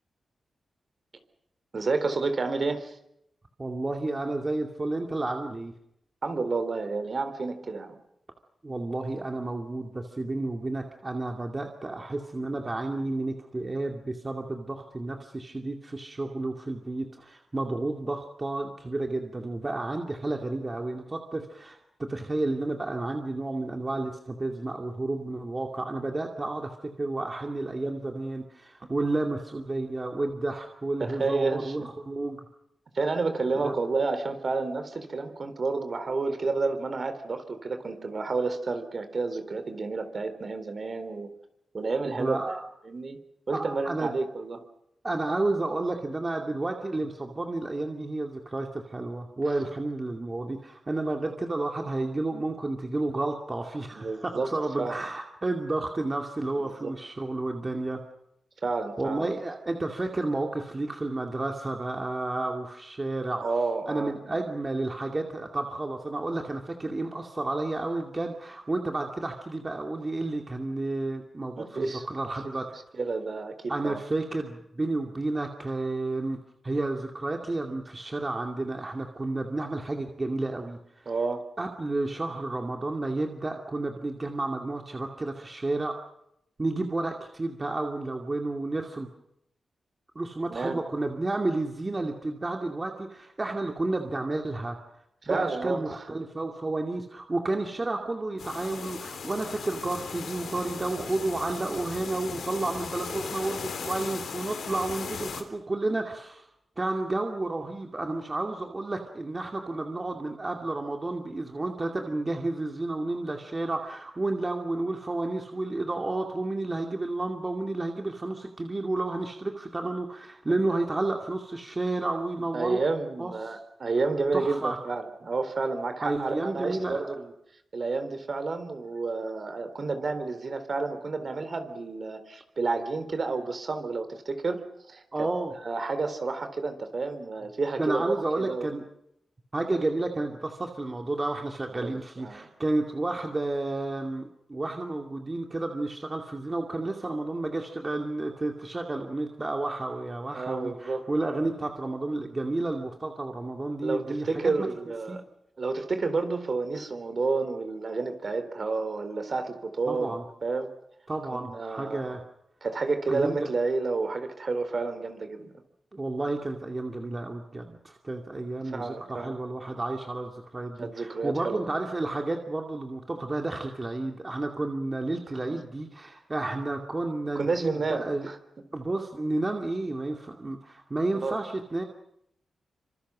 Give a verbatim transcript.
ازيك يا صديقي عامل ايه؟ والله انا زي الفل. انت اللي عامل ايه؟ الحمد لله والله يا غالي، يا عم فينك كده يا عم؟ والله انا موجود، بس بيني وبينك انا بدأت احس ان انا بعاني من اكتئاب بسبب الضغط النفسي الشديد في الشغل وفي البيت. مضغوط ضغطة كبيرة جدا، وبقى عندي حالة غريبة قوي. انت تت- تتخيل ان انا بقى عندي نوع من انواع الاستابيزم او الهروب من الواقع. انا بدأت اقعد افتكر واحن الايام زمان، واللامسؤولية والضحك تخيل. والهزار والخروج. عشان انا بكلمك والله، عشان فعلا نفس الكلام كنت برضه بحاول كده، بدل ما انا قاعد في ضغط وكده كنت بحاول استرجع كده الذكريات الجميله بتاعتنا ايام زمان و... والايام الحلوه ده بتاعتنا، فاهمني؟ قلت اما ارن انا عليك والله. انا عاوز اقول لك ان انا دلوقتي اللي مصبرني الايام دي هي الذكريات الحلوه والحنين للماضي. انما غير كده الواحد هيجي له، ممكن تجي له جلطه فيها بالظبط بسبب فعلا. الضغط النفسي اللي هو فيه بالظبط. والشغل والدنيا. فعلا فعلا. والله انت فاكر مواقف ليك في المدرسه بقى وفي الشارع؟ اه انا اه. من اجمل الحاجات. طب خلاص انا اقول لك انا فاكر ايه مأثر عليا قوي بجد، وانت بعد كده احكي لي بقى، قول لي ايه اللي كان موجود في مفيش الذاكره لحد مفيش دلوقتي. مشكله، ده اكيد انا طبعا. فاكر بيني وبينك، آم، هي ذكريات ليا في الشارع عندنا. احنا كنا بنعمل حاجه جميله قوي. اه قبل شهر رمضان ما يبدأ كنا بنتجمع مجموعه شباب كده في الشارع، نجيب ورق كتير بقى ونلونه ونرسم رسومات حلوه. تمام. كنا بنعمل الزينه اللي بتتباع دلوقتي، احنا اللي كنا بنعملها فعلا باشكال اه. مختلفه وفوانيس، وكان الشارع كله يتعاون. وانا فاكر جارتي دي وجاري ده، وخدوا وعلقوا هنا ونطلع من البلكونه ونلبس كويس ونطلع ونجيب الخيط كلنا. كان جو رهيب. انا مش عاوز اقول لك ان احنا كنا بنقعد من قبل رمضان باسبوعين ثلاثه بنجهز الزينه ونملى الشارع ونلون، والفوانيس والاضاءات، ومين اللي هيجيب اللمبه ومين اللي هيجيب الفانوس الكبير ولو هنشترك في ثمنه لانه هيتعلق في نص الشارع وينوره. ايام بص، ايام جميله جدا تحفه. فعلا، اه فعلا معاك حق. عارف ايام انا عشت برضو جميله. ال- الايام دي فعلا، وكنا بنعمل الزينه فعلا، وكنا بنعملها بال... بالعجين كده او بالصمغ لو تفتكر. كانت اه، حاجه الصراحه كده انت فاهم فيها ده انا كده عاوز روح اقول لك كده. كان حاجة جميلة كانت بتأثر في الموضوع ده واحنا شغالين ايوه فيه. فعلا. كانت واحدة واحنا موجودين كده بنشتغل في الزينة، وكان لسه رمضان ما جاش، تغل- ت- تشغل أغنية بقى وحوي يا اه وحوي، بالظبط. والأغاني بتاعت رمضان الجميلة المرتبطة برمضان. دي لو دي حاجات ما تفتكر تتنسي. لو تفتكر برضو فوانيس رمضان والاغاني بتاعتها، ولا ساعه الفطار انت طبعا فاهم. طبعا كنا حاجة. كانت حاجه كده أيام لمت ج... العيله، وحاجه كانت حلوه فعلا جامده جدا. والله كانت أيام جميلة أوي بجد. كانت أيام فعلا وذكرى فعلا. حلوة، الواحد عايش على الذكريات دي. كانت ذكريات وبرضه أنت حلوه. عارف الحاجات برضه اللي مرتبطة بيها دخلة العيد. إحنا كنا ليلة العيد دي إحنا كنا كناش نجيب بننام. بقى. بص، ننام إيه؟ ما ينفع، ما اه. ينفعش تنام.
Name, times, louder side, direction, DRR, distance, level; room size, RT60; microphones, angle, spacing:
voice 1, 1.7-3.0 6.2-8.0 31.0-31.9 32.9-41.3 41.7-42.4 42.9-43.2 43.5-44.6 49.5-49.6 53.9-54.5 54.8-55.0 56.6-56.9 58.6-59.3 63.4-64.4 71.6-72.0 73.0-74.0 81.1-81.4 90.5-90.8 95.2-95.8 122.5-127.3 127.7-135.3 135.6-138.7 141.7-142.5 150.3-151.0 153.8-155.2 155.6-160.7 161.3-162.2 162.6-165.5 168.7-169.3 170.8-171.7 177.4-178.1 181.2-181.4, right 3 dB, 50° right, 9 dB, 3.8 m, -30 dB
voice 2, 3.6-5.7 8.6-32.5 33.6-33.7 42.0-42.6 43.5-44.1 45.0-58.0 59.0-63.4 63.9-72.8 73.7-76.4 76.6-81.1 81.6-86.0 86.6-89.1 90.1-94.8 95.3-106.5 106.8-122.8 123.2-123.6 124.3-124.8 126.0-127.2 135.1-135.5 137.8-138.9 139.5-154.7 155.1-155.2 159.9-160.2 161.1-162.2 163.1-163.5 165.9-178.3 178.7-181.8, right 2 dB, 30° right, 3 dB, 2.5 m, -31 dB
sound 1, 98.4-105.4, left 5 dB, 80° left, 3.5 m, -37 dB
27.0 x 25.5 x 6.3 m, 0.78 s
wide cardioid pair, 95°, 0 cm